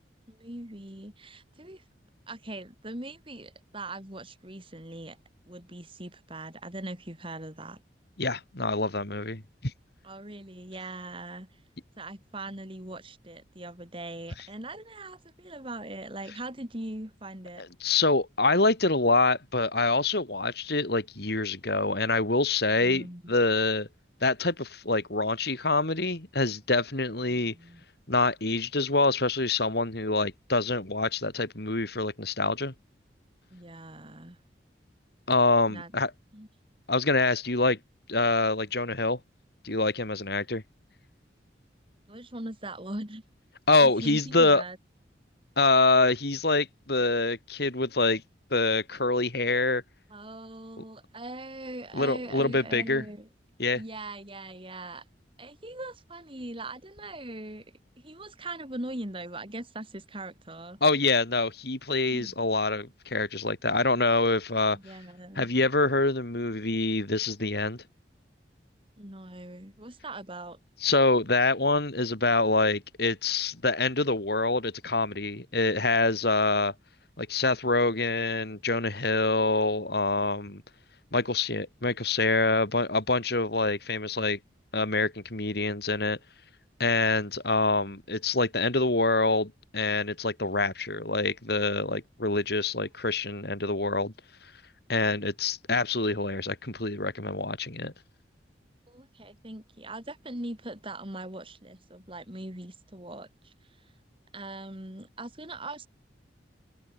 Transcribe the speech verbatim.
Movie. To be okay, the movie that I've watched recently would be Superbad. I don't know if you've heard of that. Yeah, no, I love that movie. Oh, really? Yeah. So I finally watched it the other day, and I don't know how to feel about it. Like, how did you find it? So I liked it a lot, but I also watched it like years ago, and I will say Mm. the that type of like raunchy comedy has definitely not aged as well, especially someone who like doesn't watch that type of movie for like nostalgia. Yeah, Um, that's I, I was gonna ask, do you like uh like Jonah Hill? Do you like him as an actor? which one was that one? Oh, Is he he's the Superbad? uh he's like the kid with like the curly hair, Oh, oh, little oh, little oh, bit bigger. oh. Yeah. Yeah, yeah, yeah. Uh, He was funny. Like, I don't know. He was kind of annoying though, but I guess that's his character. Oh yeah, no, he plays a lot of characters like that. I don't know if uh Yeah. have you ever heard of the movie This Is the End? No. What's that about? So that one is about like it's the end of the world. It's a comedy. It has uh like Seth Rogen, Jonah Hill, um Michael C Michael Cera, a, bu a bunch of like famous like American comedians in it. And um it's like the end of the world and it's like the rapture, like the like religious like Christian end of the world. And it's absolutely hilarious. I completely recommend watching it. Okay, thank you. I'll definitely put that on my watch list of like movies to watch. Um, I was gonna ask.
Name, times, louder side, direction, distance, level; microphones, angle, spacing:
voice 1, 0.3-1.8 2.3-5.2 5.5-7.8 10.0-11.6 12.0-17.6 22.7-23.3 27.2-27.8 33.5-34.4 35.7-36.0 36.3-36.5 42.1-43.2 43.8-44.8 50.1-53.3 53.7-55.0 55.4-60.8 62.1-62.4 64.7-65.5 69.0-70.6 98.9-103.5 104.3-105.9, right 2 dB, 30° right, 5.3 m, -41 dB
voice 2, 8.2-9.7 17.8-23.9 24.2-27.5 28.1-32.7 35.3-36.1 36.9-37.8 38.1-39.2 39.6-40.6 43.7-44.6 45.6-48.2 48.5-49.8 51.9-53.0 53.6-53.8 60.8-64.8 65.4-67.8 70.8-76.7 77.2-80.6 81.1-84.4 84.7-86.2 86.8-94.1 94.9-97.9, left 3 dB, 60° left, 2.8 m, -26 dB
head